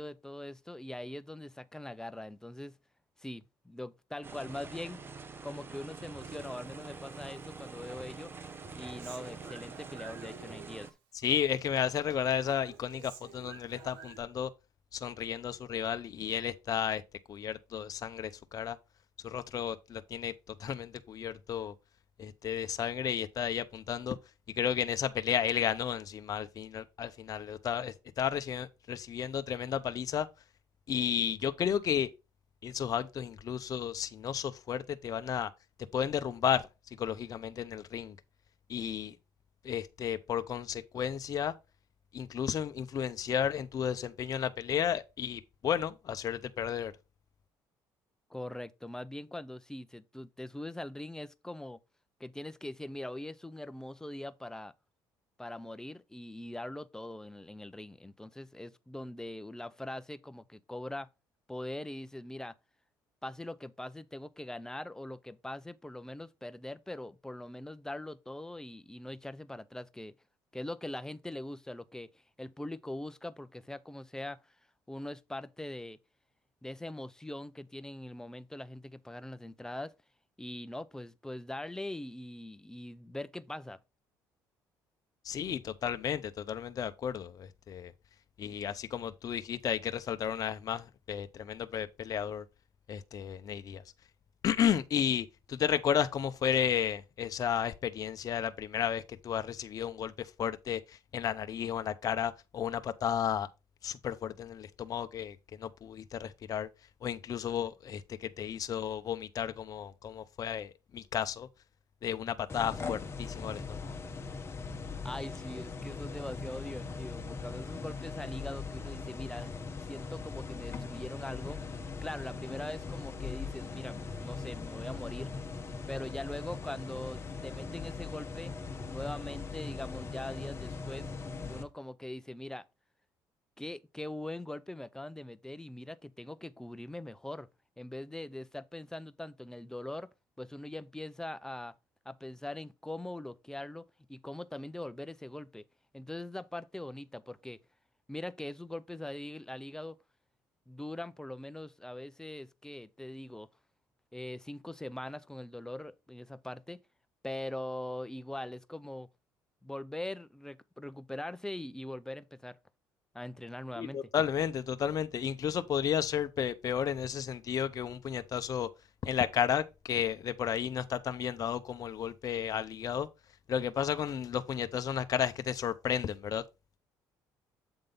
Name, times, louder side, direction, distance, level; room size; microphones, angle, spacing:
voice 1, 0.0-2.8 3.2-5.0 5.4-8.3 8.7-10.9 48.3-51.8 52.2-54.7 55.4-61.1 61.5-62.6 63.2-70.2 70.5-74.5 74.9-76.0 76.6-79.9 80.4-83.8 115.0-119.5 119.8-121.6 122.0-125.3 125.9-128.5 128.9-131.1 131.5-132.7 133.6-137.5 137.8-140.1 140.4-141.8 142.1-145.7 145.9-147.6 148.1-150.0 150.7-153.5 154.1-156.8 157.2-159.1 159.6-162.6 163.1-164.1, left 1 dB, 5° left, 0.5 m, -42 dB
sound 1, 4.2-10.9, right 4 dB, 25° right, 1.0 m, -46 dB
Human voice, 6.2-7.4 7.7-10.9 11.2-11.9 12.2-14.2, right 7 dB, 90° right, 1.5 m, -52 dB
voice 2, 11.2-14.5 14.9-17.0 17.3-18.8 19.2-21.7 22.2-24.2 24.6-30.3 30.9-32.1 32.6-35.5 35.9-36.7 37.0-38.2 38.7-39.2 39.6-41.5 42.1-46.9 85.2-87.9 88.4-92.4 92.9-93.8 94.4-103.5 103.8-106.7 107.0-111.5 112.0-113.9 163.8-168.7 169.0-173.1 173.5-176.4, left 9 dB, 45° left, 0.7 m, -33 dB
sound 2, 112.5-131.6, left 4 dB, 30° left, 1.2 m, -40 dB
7.9 x 3.7 x 5.2 m
cardioid pair, 95°, 8 cm